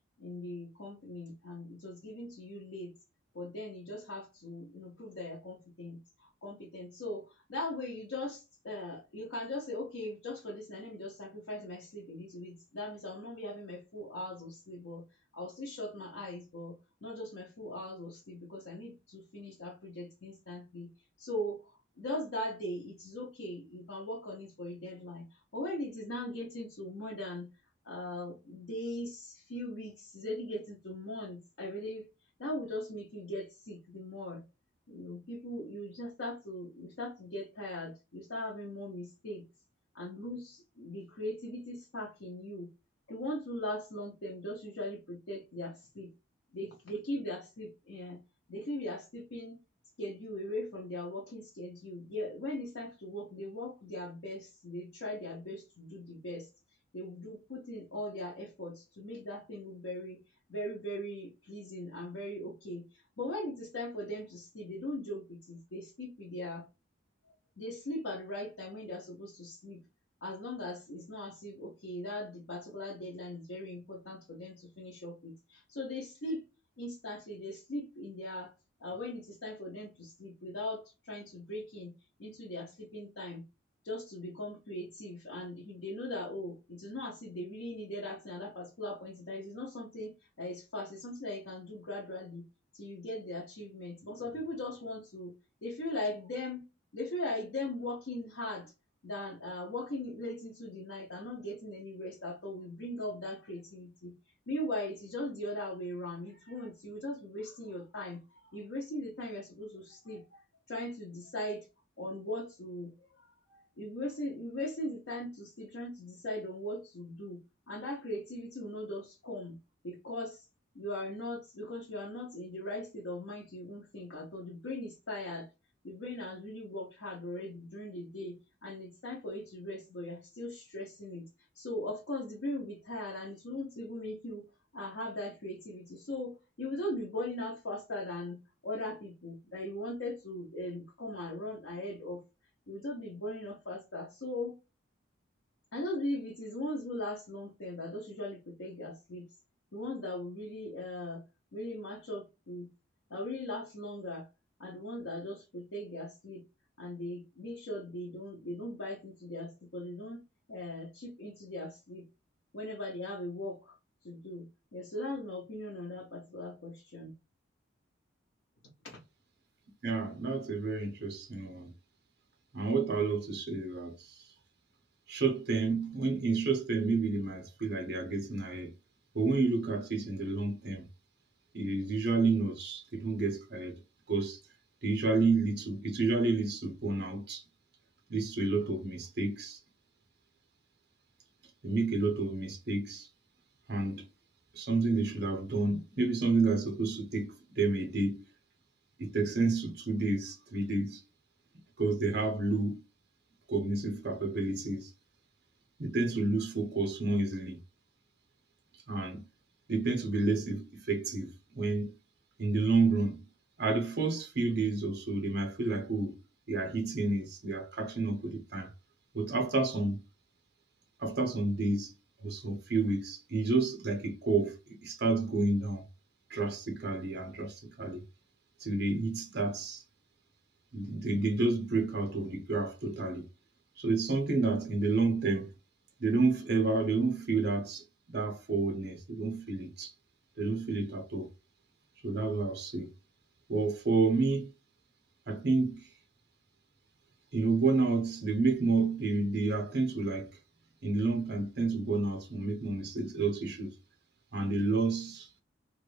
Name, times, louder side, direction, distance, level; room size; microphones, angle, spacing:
voice 1, 0.2-2.9 3.3-15.0 15.3-20.9 21.2-21.6 22.0-25.3 25.5-27.5 27.8-32.1 32.4-34.4 34.9-39.4 39.9-42.7 43.1-46.1 46.5-48.2 48.5-49.6 50.0-56.5 56.9-60.2 60.5-62.8 63.2-66.7 67.6-69.8 70.2-76.4 76.8-78.5 78.8-81.9 82.2-83.4 83.8-92.4 92.7-95.3 95.6-96.6 96.9-98.7 99.0-104.1 104.5-108.2 108.5-110.2 110.7-111.7 112.0-112.9 113.5-119.6 119.8-120.4 120.7-125.5 125.8-131.2 131.5-134.4 134.7-142.2 142.7-144.5 145.7-149.2 149.7-151.2 151.5-152.7 153.1-154.3 154.6-156.4 156.8-160.2 160.5-162.0 162.5-163.8 164.0-164.4 164.7-167.1 168.8-169.0, left 1 dB, 85° left, 0.8 m, -40 dB
voice 2, 169.8-171.7 172.5-174.0 175.1-178.7 179.1-180.9 181.5-183.8 184.1-184.4 184.8-187.4 188.1-189.6 191.6-193.1 193.7-194.0 194.5-198.2 199.0-201.0 201.8-202.8 203.5-204.9 205.8-207.6 208.9-209.2 209.7-211.9 212.4-213.2 213.6-216.2 216.5-218.7 219.1-220.0 221.0-221.9 222.2-225.8 226.3-228.0 228.6-229.8 230.7-233.3 233.8-235.5 236.0-237.8 238.1-239.9 240.4-241.3 242.0-242.9 243.5-244.5 245.3-245.8 247.3-250.3 250.8-253.7 254.3-255.3, right 3 dB, 55° right, 0.6 m, -30 dB
3.0 x 2.4 x 3.2 m
head